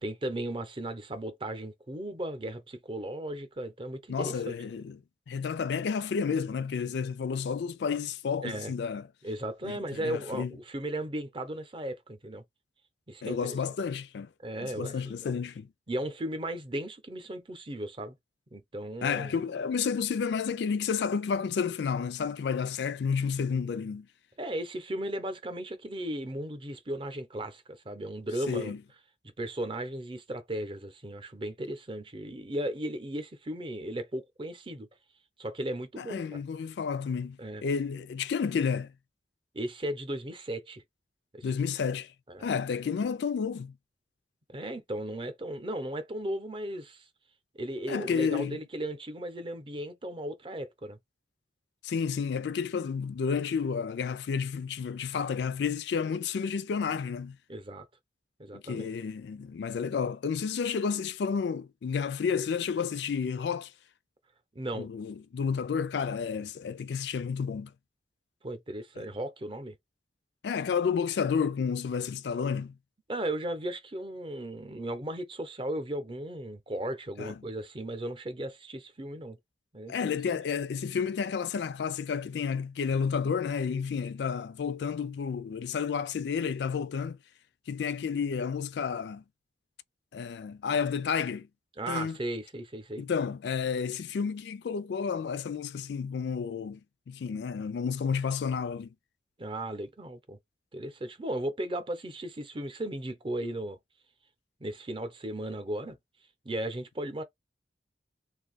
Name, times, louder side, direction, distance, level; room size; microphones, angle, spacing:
voice 1, 0.0-4.5 8.4-8.7 9.2-12.4 13.1-13.6 14.4-15.3 15.9-18.1 18.5-19.4 24.4-28.8 29.4-34.9 35.4-36.2 37.4-37.6 39.5-40.8 41.3-41.5 42.3-42.5 44.5-47.0 47.5-51.0 57.5-57.9 58.4-58.9 64.5-64.9 68.4-69.8 73.1-79.4 79.7-80.4 91.8-93.0 99.4-100.4 100.7-103.8 104.6-106.0 106.4-107.2, right 1 dB, 30° right, 0.7 m, -36 dB
voice 2, 4.1-5.0 5.3-9.1 9.6-10.5 13.2-14.3 14.6-15.7 19.0-24.1 28.5-28.8 36.0-38.9 41.4-42.1 42.4-43.7 47.9-48.6 51.8-57.4 58.5-63.7 64.7-67.7 69.0-69.1 70.4-72.8 77.2-77.4 79.9-87.2 87.7-89.2 90.1-91.5 91.9-92.2 93.0-96.8 97.1-98.9, left 6 dB, 70° left, 0.3 m, -31 dB
2.6 x 2.4 x 4.0 m
head